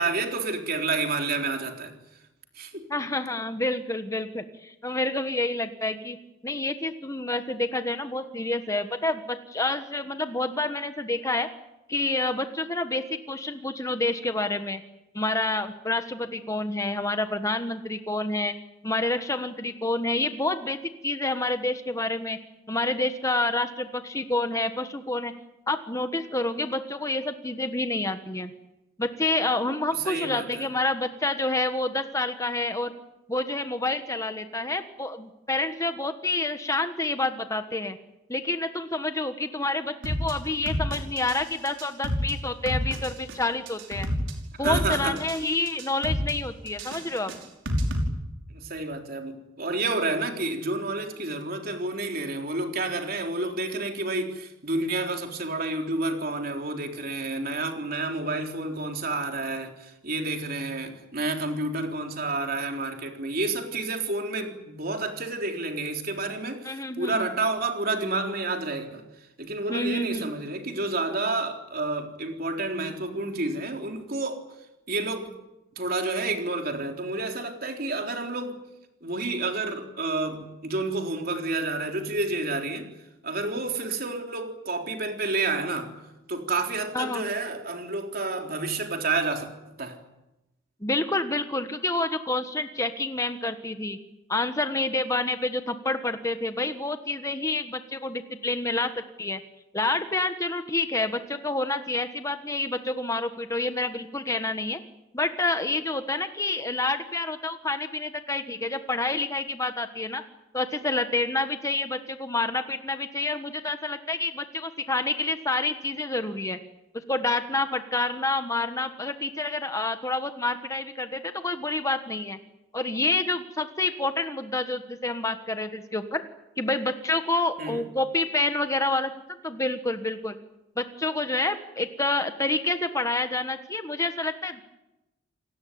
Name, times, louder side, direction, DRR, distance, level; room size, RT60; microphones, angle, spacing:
voice 1, 0.0-1.9 2.6-2.8 30.0-30.7 44.6-45.2 48.5-69.0 69.4-74.4 74.9-75.3 75.8-78.6 79.0-82.9 83.2-85.9 86.3-89.5 89.8-90.0 127.6-127.8, right 3 dB, 45° right, 4 dB, 3.9 m, -29 dB
voice 2, 2.9-6.2 6.4-11.5 11.9-14.8 15.1-18.5 18.8-20.8 21.0-22.4 22.7-25.3 25.7-28.5 29.0-32.9 33.3-38.0 38.3-44.1 44.6-47.3 66.6-67.2 69.7-70.3 86.9-87.3 90.8-94.0 94.3-98.9 99.2-99.4 99.7-104.8 105.1-110.2 110.5-116.6 116.9-122.4 122.7-126.2 126.6-129.1 129.4-130.4 130.8-134.6, left 2 dB, 15° left, 8 dB, 1.3 m, -28 dB
sound 1, 40.0-40.3 40.7-41.4 41.7-42.3 42.7-43.3 43.7-44.3 44.7-45.4 45.7-46.3 46.7-48.0, equal, 65° right, 5.5 m, -28 dB
29.0 x 19.0 x 9.5 m, 0.96 s
head